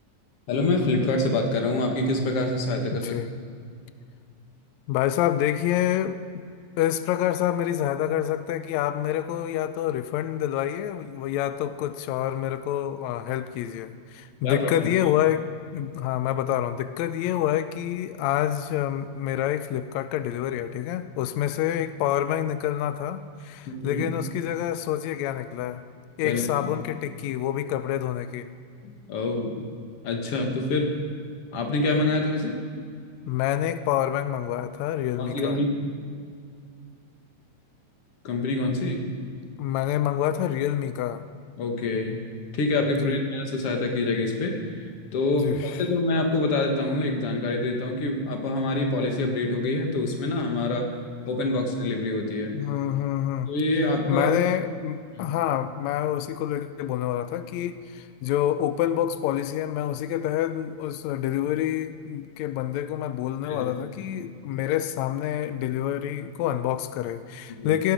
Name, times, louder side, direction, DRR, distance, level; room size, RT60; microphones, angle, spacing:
voice 1, 0.5-3.1 14.4-14.9 23.7-24.1 26.2-26.4 29.1-29.6 30.0-31.0 31.5-32.6 35.2-35.9 38.2-39.1 41.6-42.2 42.5-44.5 45.1-50.9 51.3-52.6 53.5-54.4 55.1-55.3 63.4-63.6 67.6-67.8, left 2 dB, 50° left, 3 dB, 2.4 m, -26 dB
voice 2, 2.9-3.3 4.9-6.2 6.8-25.8 26.2-28.5 33.3-35.6 39.6-41.2 42.9-43.2 45.3-45.8 52.5-53.5 54.1-67.9, left 11 dB, 90° left, 11 dB, 1.6 m, -27 dB
17.5 x 14.0 x 5.1 m, 2.3 s
omnidirectional pair, 3.8 m